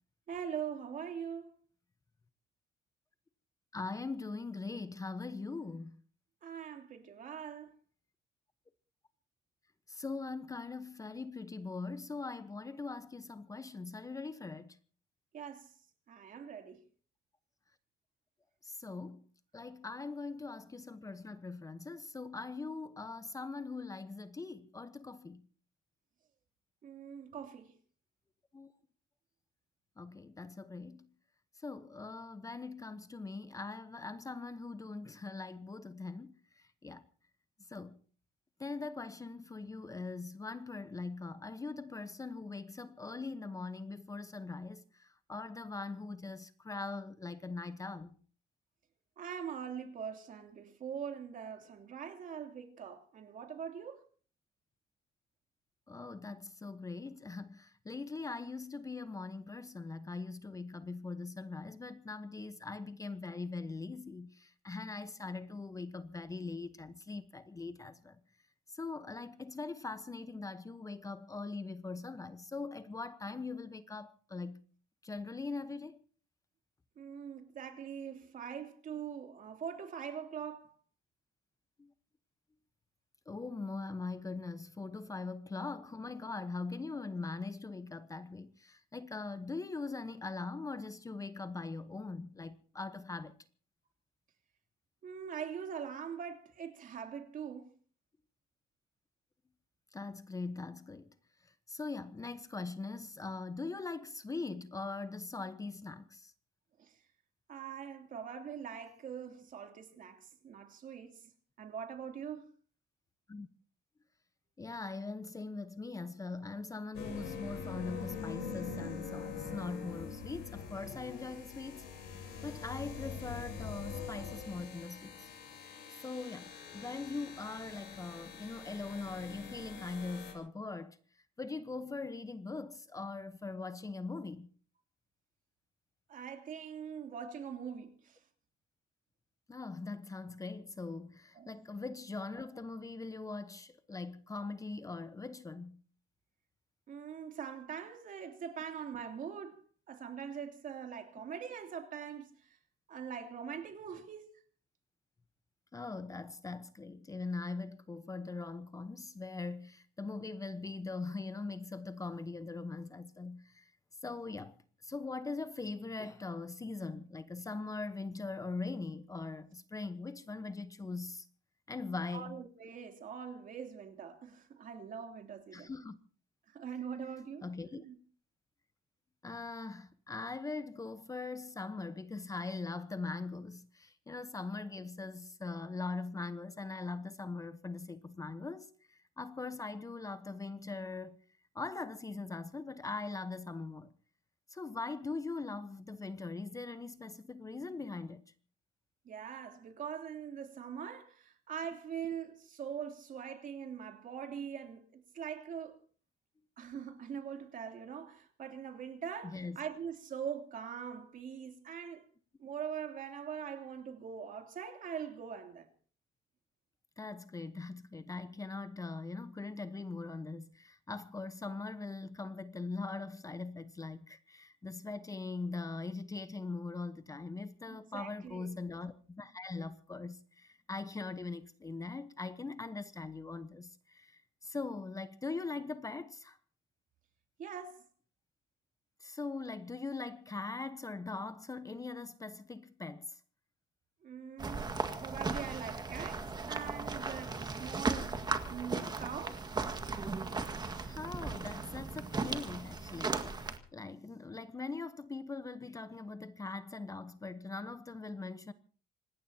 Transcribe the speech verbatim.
Hello, how are you? I am doing great. How are you? I am pretty well. So, I'm kind of very pretty bored, so I wanted to ask you some questions. Are you ready for it? Yes, I am ready. So, like, I'm going to ask you some personal preferences. So, are you uh, someone who likes the tea or the coffee? Mm, coffee. Okay, that's so great. So, uh, when it comes to me, I've, I'm someone who don't like both of them. Yeah. So, then the question for you is one per like, uh, are you the person who wakes up early in the morning before sunrise, or the one who just crawl like a night owl? I am an early person. Before in the sunrise, I'll wake up. And what about you? Oh, that's so great. Lately, I used to be a morning person. Like, I used to wake up before the sunrise, but nowadays I became very, very lazy and I started to wake up very late and sleep very late as well. So, like, it's very fascinating that you wake up early before sunrise. So, at what time you will wake up, like, generally in every day? Mm, exactly five to uh, four to five o'clock. Oh my, my goodness, four to five o'clock. Oh my God, how can you even manage to wake up that way? Like, uh, do you use any alarm or just you wake up by your own, like out of habit? Mm, I use alarm, but it's habit too. That's great, that's great. So yeah, next question is, uh, do you like sweet or the salty snacks? I probably like uh, salty snacks, not sweets. And what about you? Yeah, even same with me as well. I'm someone who's more fond of the spices and the sauce, not more of sweets. Of course, I enjoy the sweets, but I prefer the spices more than the sweets. So yeah, when you are like uh, you know alone or you're feeling kind of uh, bored, would you go for reading books or for watching a movie? I think watching a movie. Oh, that sounds great. So, like, which genre of the movie will you watch? Like comedy or which one? Mm, sometimes it's depend on my mood. Uh, Sometimes it's uh, like comedy, and sometimes uh, like romantic movies. Oh, that's that's great. Even I would go for the rom-coms where the movie will be the you know mix of the comedy and the romance as well. So yeah. So what is your favorite uh, season? Like a summer, winter, or rainy, or spring? Which one would you choose and why? Always, always winter. I love winter season. And what about you? Okay. Uh, I would go for summer because I love the mangoes. You know, summer gives us a lot of mangoes, and I love the summer for the sake of mangoes. Of course, I do love the winter, all the other seasons as well, but I love the summer more. So, why do you love the winter? Is there any specific reason behind it? Yes, because in the summer I feel so sweating in my body, and it's like uh, unable to tell, you know. But in the winter, Yes. I feel so calm, peace, and moreover, whenever I want to go outside, I'll go and then. That's great. That's great. I cannot, uh, you know, couldn't agree more on this. Of course, summer will come with a lot of side effects like the sweating, the irritating mood all the time. If the power goes Exactly. and all, the hell, of course. I cannot even explain that. I can understand you on this. So, like, do you like the pets? Yes. So, like, do you like cats or dogs or any other specific pets? Mm, probably I like cats and that small mm, cow. Oh, that's that's so cute actually. Like like many of the people will be talking about the cats and dogs, but none of them will mention.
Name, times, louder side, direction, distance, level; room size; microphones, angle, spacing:
voice 1, 0.3-1.6 6.4-7.7 15.3-15.7 16.1-16.8 26.8-27.7 49.2-54.0 77.0-80.7 95.0-97.7 106.8-106.9 107.5-111.2 111.6-112.5 136.1-138.2 141.3-141.5 146.9-152.6 152.9-154.3 172.1-175.7 176.5-177.5 177.8-178.0 199.0-205.8 206.6-212.0 212.4-215.7 227.7-228.5 237.4-237.8 244.0-244.7 245.0-249.5, right 7 dB, 50° right, 3.0 m, -43 dB
voice 2, 3.7-6.0 9.9-14.8 18.6-19.2 19.5-25.4 28.5-28.7 30.0-31.1 31.5-37.0 37.7-38.0 38.6-48.1 55.9-68.2 68.7-74.6 75.0-76.0 81.8-81.9 83.3-93.3 99.9-101.1 101.4-106.3 113.3-113.5 114.6-121.9 122.4-125.3 125.9-131.0 131.4-134.5 139.5-145.8 155.7-163.7 164.0-164.6 164.8-171.3 171.7-172.4 175.5-176.0 177.4-177.8 179.2-191.2 191.5-193.9 194.5-198.2 209.2-209.6 217.0-236.4 239.0-243.2 250.8-258.5, left 3 dB, 20° left, 1.0 m, -41 dB
sound 1, 116.9-130.3, left 6 dB, 80° left, 5.8 m, -44 dB
sound 2, 244.4-253.6, right 4 dB, 25° right, 1.9 m, -37 dB
26.0 x 19.0 x 2.9 m
cardioid pair, 110°, 17 cm